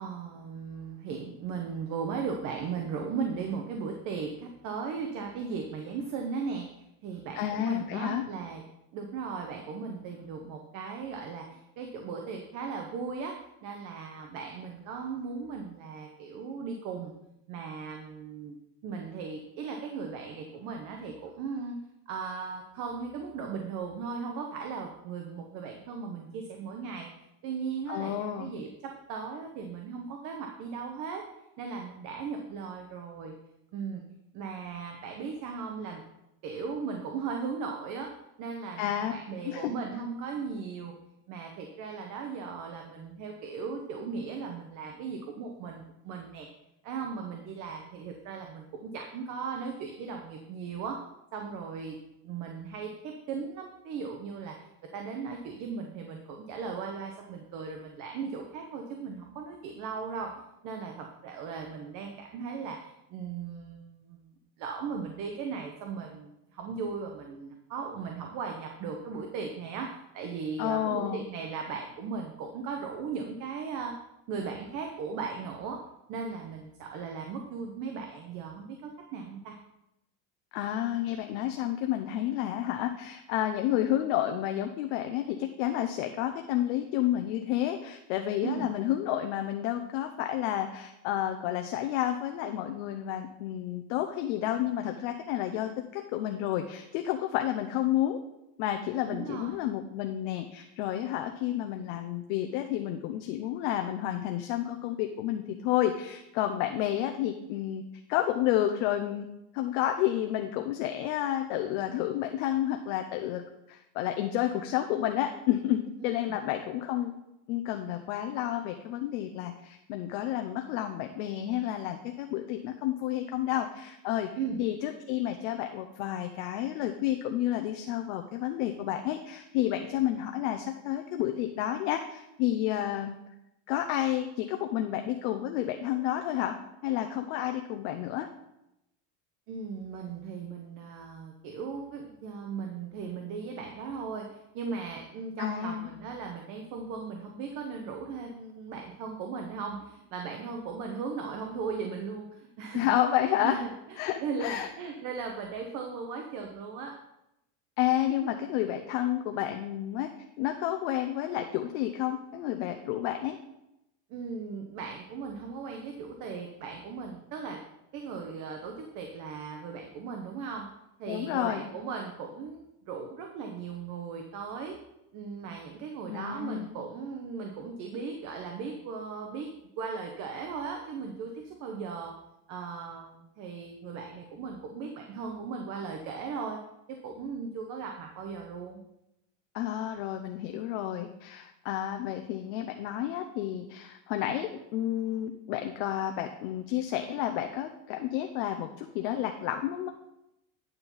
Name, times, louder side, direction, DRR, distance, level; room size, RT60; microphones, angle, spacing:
voice 1, 0.0-6.7 7.0-8.6 8.9-17.1 17.5-18.6 18.8-21.8 22.1-27.1 27.4-31.2 31.6-33.3 33.7-34.0 34.3-36.0 36.4-40.9 41.3-46.5 46.8-51.0 51.3-52.0 52.2-60.3 60.6-64.2 64.6-73.9 74.3-75.8 76.1-79.6 88.4-88.7 99.0-99.6 124.4-124.6 139.5-152.9 153.4-153.7 154.2-156.9 164.1-167.6 167.9-170.7 171.0-174.8 175.1-179.5 179.8-182.1 182.5-186.6 186.9-188.8, right 5 dB, 45° right, 2 dB, 1.1 m, -37 dB
voice 2, 7.3-8.2 27.9-28.5 38.8-39.1 39.4-39.7 70.6-71.2 80.5-98.2 98.6-107.8 108.1-109.3 109.5-113.4 113.7-117.1 117.5-124.3 124.6-133.1 133.7-136.5 136.8-138.3 145.4-145.9 152.7-153.6 154.0-154.7 157.8-160.1 160.4-163.4 171.1-171.6 176.1-176.8 189.5-199.9, left 12 dB, 65° left, 5 dB, 0.8 m, -30 dB
9.6 x 4.5 x 5.5 m, 0.86 s
supercardioid pair, 150°, 39 cm